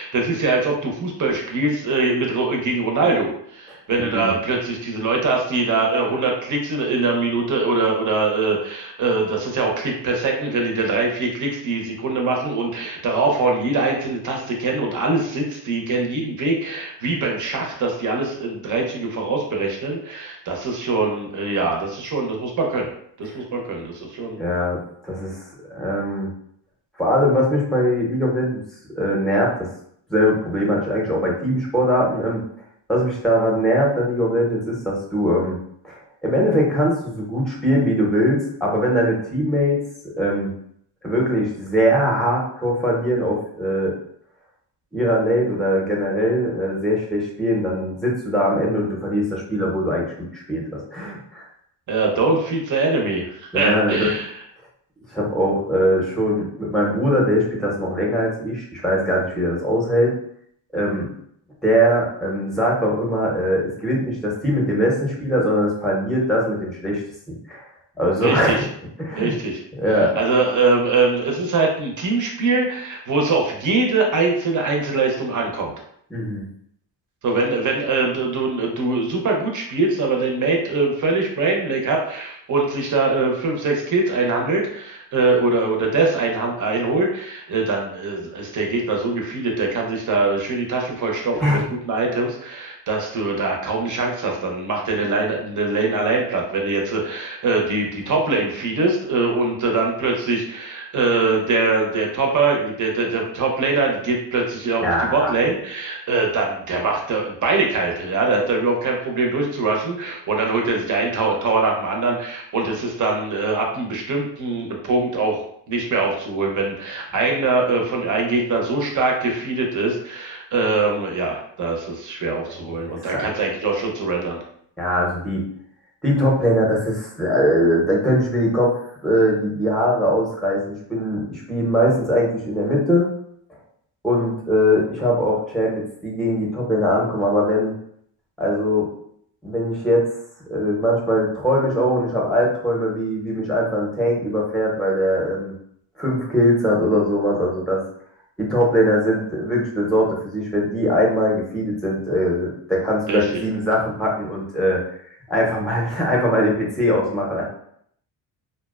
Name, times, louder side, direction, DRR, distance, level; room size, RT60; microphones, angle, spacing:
voice 1, 0.0-22.9 23.2-24.4 51.9-54.3 68.2-68.6 69.2-69.6 70.0-75.7 77.2-91.6 91.8-115.4 115.7-124.4 153.1-153.3, right 3 dB, 45° right, 1 dB, 0.7 m, -22 dB
voice 2, 24.4-25.4 25.7-26.3 27.0-28.6 28.9-29.7 30.1-32.4 32.9-35.6 35.8-39.8 40.2-40.5 41.0-44.0 44.9-51.4 53.5-54.1 55.1-60.1 60.7-61.1 61.6-67.0 67.3-67.6 68.0-68.7 69.0-69.3 69.8-70.2 76.1-76.4 91.3-91.6 104.8-105.3 122.6-123.3 124.8-125.4 126.0-133.1 134.0-137.7 138.4-138.9 139.4-140.0 140.5-145.5 146.0-147.8 148.4-154.8 155.3-157.4, equal, ahead, -4 dB, 0.7 m, -21 dB
2.6 x 2.1 x 2.3 m, 0.67 s
cardioid pair, 105°, 44 cm